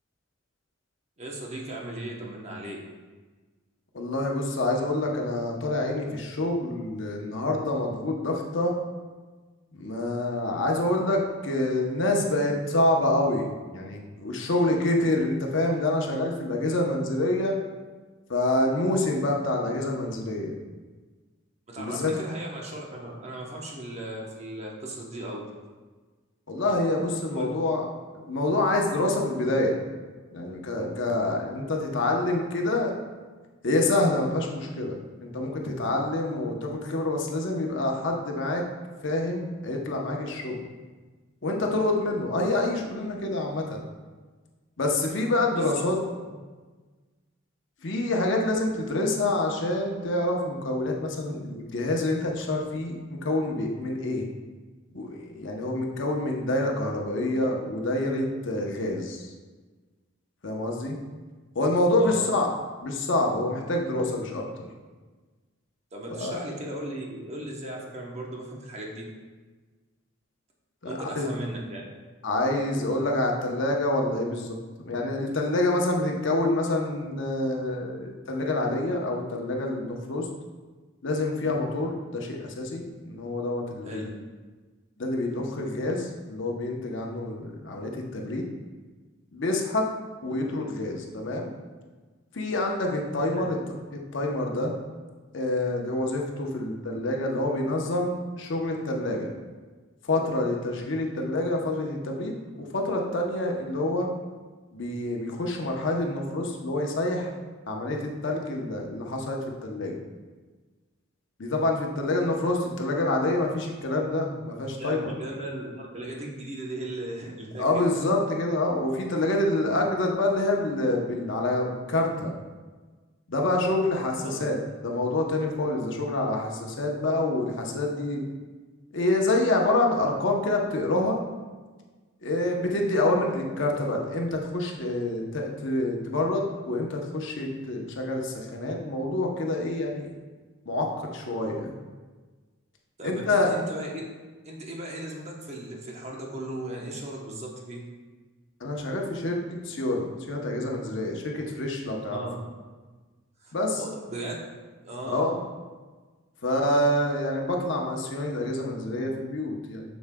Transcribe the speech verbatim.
ايه يا صديقي، عامل ايه؟ طمنا عليك. والله بص، عايز اقول لك انا طالع عيني في الشغل النهارده، مضغوط ضغطه. ما عايز اقول لك الناس بقت صعبه قوي يعني، والشغل كتر. انت فاهم ده، انا شغال في الاجهزه المنزليه، فالموسم بقى بتاع الاجهزه المنزليه ما تعرفني وبالذات. كده حقيقة مع شغلك. انا انا ما بفهمش في ال- في القصص دي قوي. والله هي بص، الموضوع الموضوع عايز دراسه من البدايه. يعني ك ك انت تتعلم كده. هي سهله، ما فيهاش مشكله، انت ممكن تتعلم وتاخد خبره، بس لازم يبقى حد معاك فاهم يطلع معاك الشغل، وانت تلقط منه. هي اي شغلانه كده عامه. بس في بقى بالظبط. الدراسات، في حاجات لازم تدرسها عشان تعرف مكونات مثلا الجهاز اللي انت هتشتغل فيه مكون بي- من ايه. و- يعني هو متكون من دايره كهربائيه ودايره آه، غاز. فاهم قصدي؟ هو الموضوع مش اه. صعب، مش صعب، هو محتاج دراسه مش اكتر. طب ما تشرح لي كده، قول لي قول لي ازاي. على فكرة انا برضه بفهم في الحاجات دي، ممكن افهم فعايز منك يعني. عايز اقول لك على التلاجة ولا ايه بالظبط؟ يعني التلاجة مثلا بتتكون مثلا آه، التلاجة العادية او التلاجة النو فروست، لازم فيها موتور. ده شيء اساسي، ان هو دوت اللي حلو. بي ده اللي بيضخ الغاز اللي هو بينتج عنه عملية التبريد. بيسحب ويطرد غاز، تمام. في عندك التايمر تمام. الت- التايمر ده آه، ده وظيفته في التلاجة اللي هو بينظم شغل التلاجة. فترة لتشغيل التلاجة، فترة التبريد، وفترة التانية اللي هو بي بيخش مرحلة النفروست اللي هو يسيح عملية التلج الل- اللي حصلت في التلاجة. دي طبعا في التلاجة النفروست، التلاجة العادية مفيش الكلام ده، مفيهاش لا، تايمر. التلاجات بقى ال- آه، التلاجات الجديدة دي هي اللي اللي فيها اه كده. بالظبط كده. اه وفي تلاجات الأجدد بقى اللي هي بال... بال... على كارتة. ده بقى شغل اه. حساسات، ده موضوع تاني خالص، ده شغل على حساسات بقى. والحساسات دي هي زي عبارة عن أرقام كده بتقراها. إيه، بتدي اوامر للكارتة بقى امتى تخش ت- ت- تبرد، وامتى تخش ت- تشغل السخانات. موضوع كده ايه يعني، معقد شوية. طب انت انت انت بقى ايه؟ انت ايه بقى ايه لازمتك في ال- في الحوار ده كله؟ يعني ايه شغلك بالظبط فيه؟ انا شغال في شركة صيانة صيانة اجهزة منزلية، شركة فريش لو اه. تعرفها. بس اه بجد. اه. اه ف يعني بطلع مع صيانة اجهزة منزلية في البيوت يعني.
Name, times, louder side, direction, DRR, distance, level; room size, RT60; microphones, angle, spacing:
voice 1, 1.2-2.8 21.7-25.5 27.3-27.5 45.6-46.4 62.0-62.2 65.9-69.0 70.8-71.8 83.8-84.0 93.3-93.4 114.7-117.8 124.2-124.4 143.0-144.0 144.4-147.8 152.1-152.4 153.4-154.4 154.8-155.3, right 1 dB, 35° right, -1 dB, 0.9 m, -37 dB
voice 2, 3.9-8.7 9.7-13.5 13.7-17.6 18.3-20.5 21.8-22.2 26.5-27.8 28.3-29.8 30.3-32.9 33.6-34.9 35.2-38.6 39.0-40.7 41.4-43.9 44.8-46.0 47.8-54.2 54.9-59.3 60.4-61.0 61.5-62.5 62.8-64.7 66.1-66.4 70.8-71.3 72.2-74.6 74.8-80.3 81.0-84.1 85.0-88.5 89.3-89.9 90.2-91.5 92.3-93.6 93.9-94.7 95.3-99.3 100.0-104.1 104.7-107.3 107.7-110.0 111.4-115.2 117.6-122.3 123.3-124.6 124.8-128.2 128.9-131.2 132.2-140.1 140.7-141.7 143.0-143.5 148.6-149.4 149.6-152.2 153.5-153.8 155.1-155.4 156.4-159.9, left 2 dB, 65° left, 1 dB, 0.8 m, -27 dB
6.9 x 6.1 x 2.2 m, 1.3 s
head